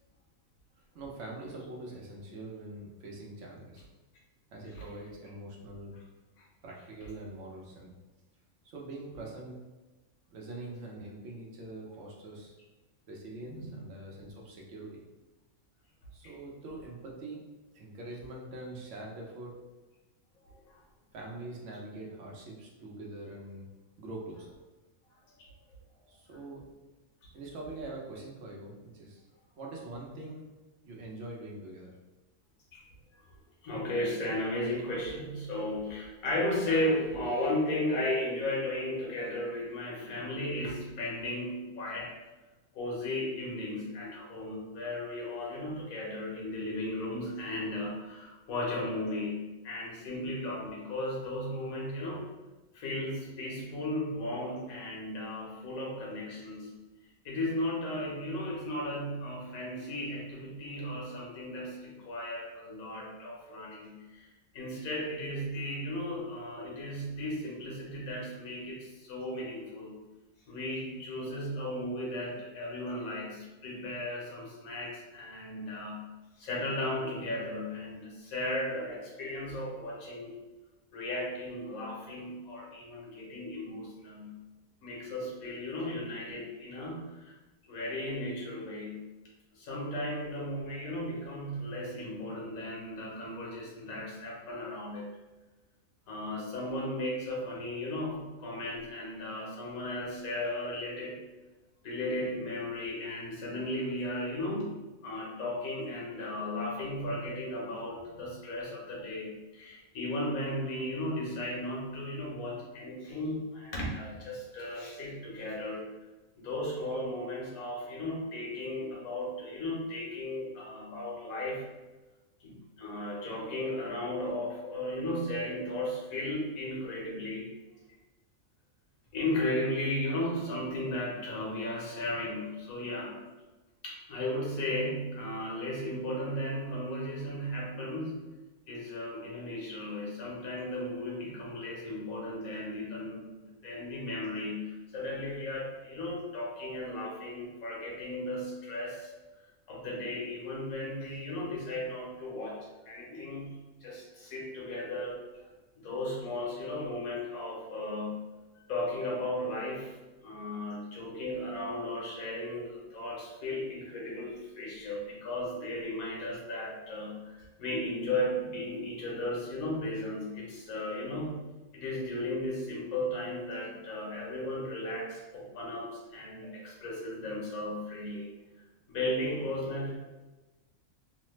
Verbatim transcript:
Now, family support is essential when facing challenges, as it provides emotional, practical, and moral strength. So, being present, listening, and helping each other fosters resilience and a sense of security. So, through empathy, encouragement, and shared effort, families navigate hardships together and grow closer. So, in this topic, I have a question for you, which is what is one thing you enjoy doing together? Okay, it's an amazing question. So, I would say uh, one thing I enjoy doing together with my family is spending quiet, cozy evenings at home where we all, you know, together in the living rooms and uh, watch a movie and simply talk because those moments, you know, feels peaceful, warm, and uh, full of connections. It is not a, you know, it's not a, a fancy activity or something that's require a lot of planning. Instead, it is the you know uh, it is the simplicity that's make it so meaningful. We chooses a movie that everyone likes, prepare some snacks, and uh, settle down together and share the experience of watching, reacting, laughing, or even getting emotional. Makes us feel, you know, united in a very natural way. Sometimes the movie, you know, becomes less important than the conversation that's happen around it. Uh, someone makes a funny, you know, comment, and uh, someone else share a related related memory, and suddenly we are, you know, uh, talking and uh, laughing, forgetting about the stress of the day. Even when we, you know, decide not to, you know, watch anything and uh, just uh, sit together, those small moments of, you know, taking about you know taking uh, about life, uh, joking around of, or you know, sharing thoughts feel incredibly incredibly, you know, something that uh, we are sharing. So yeah, I would say uh, less important than conversation happens is um, in a natural way. Sometimes the movie become less important than the con- than the memory. Suddenly we are, you know, talking and laughing, forgetting the stress of the day. Even when we, you know, decide not to watch anything, just sit together. Those small, you know, moment of uh, talking about life, uh, joking around, or sharing thoughts feel incredible special because they remind us that uh, we enjoy being each other's, you know, presence. It's uh, you know it is during this simple time that uh, everyone relax, open up, and expresses themselves freely, building closeness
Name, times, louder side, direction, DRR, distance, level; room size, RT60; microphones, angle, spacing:
voice 1, 0.9-3.8 4.5-6.0 6.6-7.9 8.6-9.6 10.3-12.5 13.1-15.0 16.1-17.5 17.7-19.6 21.1-23.7 24.0-24.5 26.1-26.6 27.3-29.2 29.6-30.5 30.8-32.0, right 2 dB, 65° right, -2 dB, 1.0 m, -44 dB
voice 2, 33.6-42.1 42.7-52.3 52.7-56.7 57.2-64.3 64.5-70.0 70.5-76.0 76.4-80.3 80.9-84.3 84.8-87.3 87.7-89.0 89.5-95.1 96.1-101.3 101.8-104.7 105.0-115.8 116.4-121.7 122.4-127.5 129.1-133.2 133.8-138.3 138.7-149.1 149.7-152.6 152.9-155.5 155.8-158.2 158.7-160.0 160.2-171.5 171.7-178.3 178.9-180.0, left 1 dB, 90° left, -3 dB, 1.3 m, -35 dB
3.1 x 2.1 x 3.1 m, 1.1 s
omnidirectional pair, 1.5 m